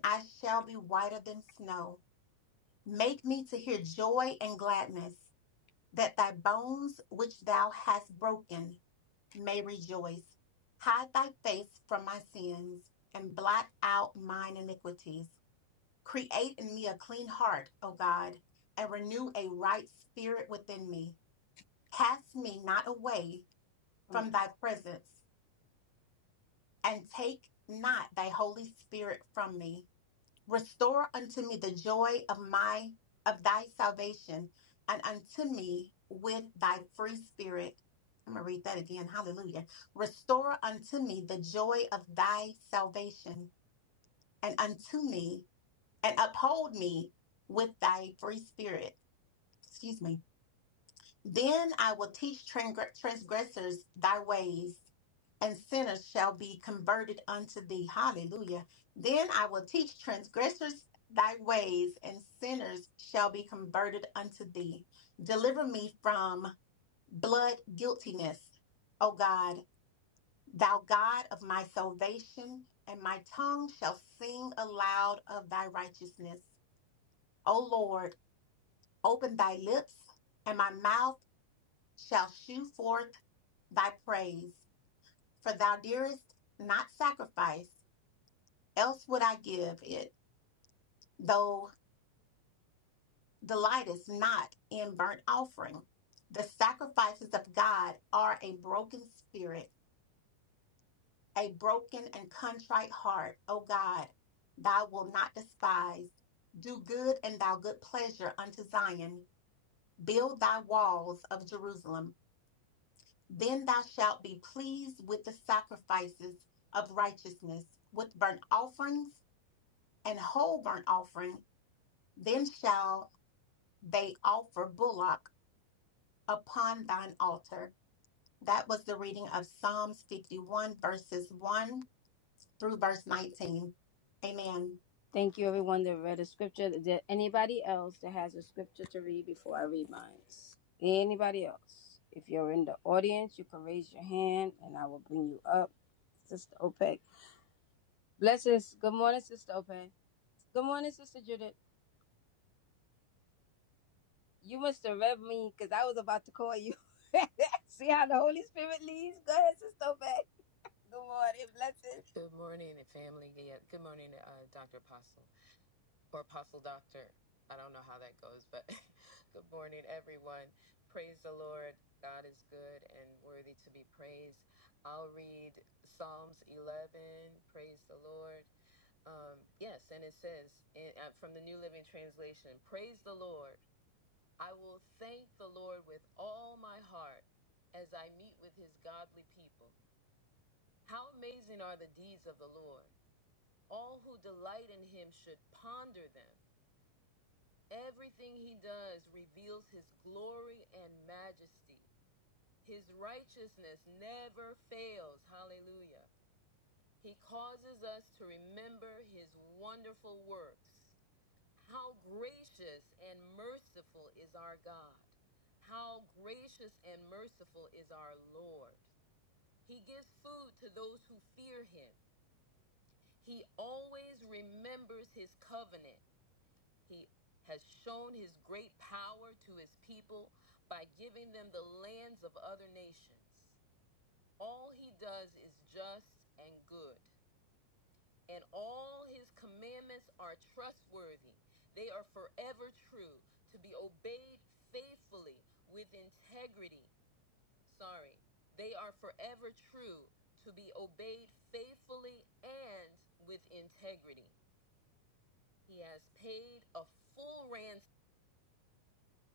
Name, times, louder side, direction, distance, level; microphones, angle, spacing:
voice 1, 0.0-2.0 2.9-5.1 5.9-8.8 9.3-10.2 10.8-12.8 13.1-15.3 16.1-18.4 18.8-19.9 20.2-21.1 21.9-23.4 24.1-25.0 26.8-27.4 27.7-29.9 30.5-33.0 33.3-34.5 34.9-37.7 38.3-43.5 44.4-45.4 46.0-47.1 47.5-48.9 49.7-50.2 51.2-54.7 55.4-58.7 59.0-60.8 61.1-64.8 65.2-66.6 67.1-68.4 69.0-69.6 70.5-76.4 77.4-78.1 79.0-79.9 80.5-81.2 82.0-83.1 83.7-84.5 85.4-86.2 86.6-87.7 88.8-90.1 91.2-91.7 93.4-95.8 96.3-99.1 99.3-99.7 101.4-104.1 104.6-106.1 106.5-109.2 110.0-112.1 113.3-116.4 116.7-117.6 117.9-119.1 120.0-121.4 122.2-123.1 123.8-125.2 126.3-127.7 128.4-131.9 132.6-133.7 134.2-134.8, left 7 dB, 50° left, 2.8 m, -34 dB
voice 2, 135.1-140.5 140.8-142.0 142.3-145.7 146.3-147.4 148.2-149.9 150.5-151.5 154.4-156.8 157.1-160.2 160.9-162.0, left 11 dB, 75° left, 3.0 m, -34 dB
voice 3, 161.9-165.6 166.1-167.1 167.5-183.6 184.4-187.2 187.7-189.7 190.9-192.9 193.7-196.3 197.7-201.9 202.6-206.1 207.0-210.9 211.6-215.0 215.6-218.8 219.7-221.9 223.0-226.0 226.9-227.1 227.4-233.4 234.4-237.0 238.3-243.2 243.5-244.4 244.7-245.4 245.7-246.9 247.7-248.2 248.5-250.1 250.4-254.3 255.7-257.9, left 1 dB, 10° right, 4.9 m, -51 dB
omnidirectional pair, 3.8 m